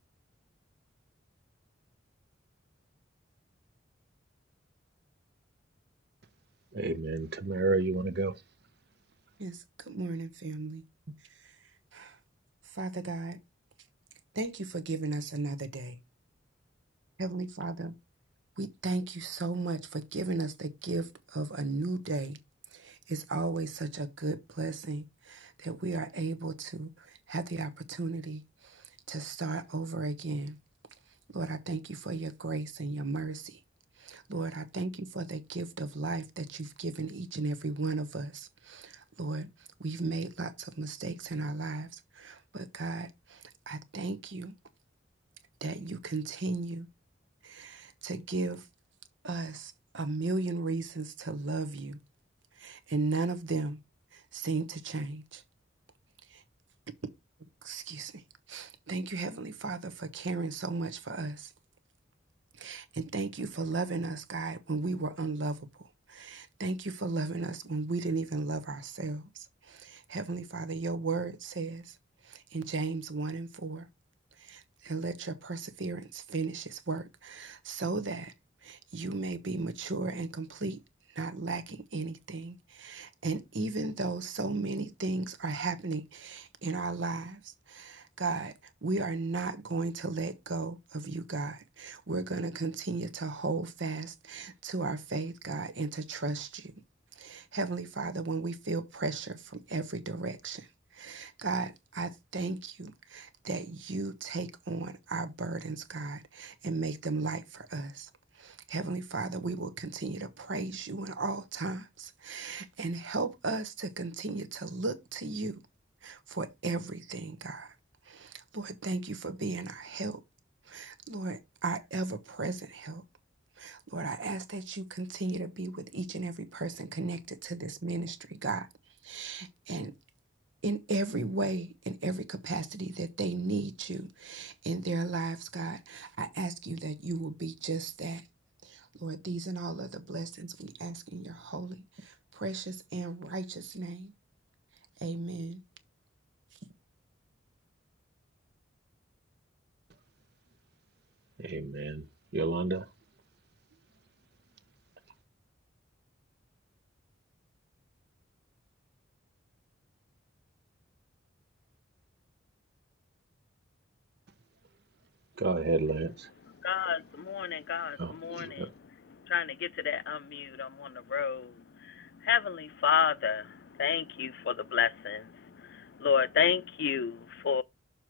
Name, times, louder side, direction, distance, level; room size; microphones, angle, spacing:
voice 1, 6.7-8.3 151.4-152.1 152.3-152.9 165.4-166.3 168.0-168.7, right 3 dB, 55° right, 0.8 m, -30 dB
voice 2, 9.4-11.1 11.4-11.5 11.9-12.2 12.6-13.4 14.3-16.0 17.2-17.9 18.6-22.4 22.7-30.5 31.3-33.6 34.0-39.5 39.8-44.5 45.6-46.9 47.4-48.7 49.2-52.0 52.6-53.8 54.1-55.4 56.3-56.4 57.6-58.2 58.5-61.5 62.6-72.0 72.2-73.9 74.4-78.3 78.6-80.8 81.1-88.5 88.8-96.7 97.2-100.7 100.9-108.1 108.4-115.6 116.0-117.7 118.1-120.2 120.6-123.0 123.6-128.7 129.0-129.9 130.6-138.2 138.6-144.1 145.0-145.6, right 3 dB, 75° right, 1.1 m, -35 dB
voice 3, 166.6-168.7 169.3-171.5 172.2-173.5 173.8-175.3 176.0-177.6, left 7 dB, 55° left, 0.4 m, -29 dB
6.8 x 3.1 x 6.0 m
head